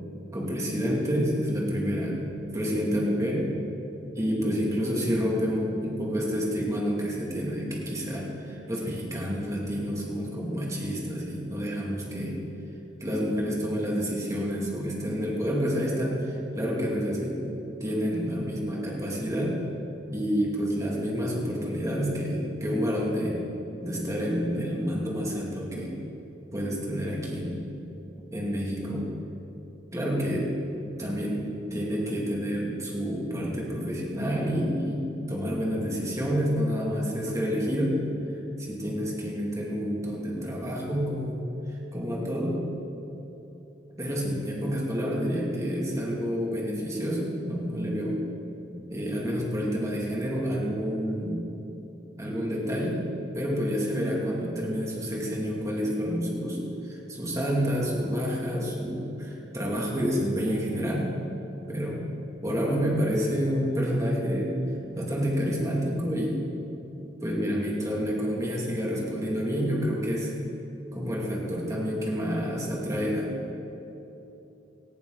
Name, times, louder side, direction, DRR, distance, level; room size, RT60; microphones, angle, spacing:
voice 1, 0.3-2.2 2.5-3.4 4.2-12.4 13.0-17.4 17.8-19.6 20.1-23.4 23.8-25.9 26.5-27.6 28.3-29.1 29.9-31.4 31.7-38.0 38.6-41.4 41.9-42.6 44.0-48.2 48.7-51.4 52.2-53.0 53.3-61.1 61.7-62.0 62.4-64.5 64.9-66.4 67.2-70.3 70.9-73.3, equal, 15° right, -3 dB, 2.6 m, -28 dB
18.5 x 14.5 x 4.0 m, 3.0 s
head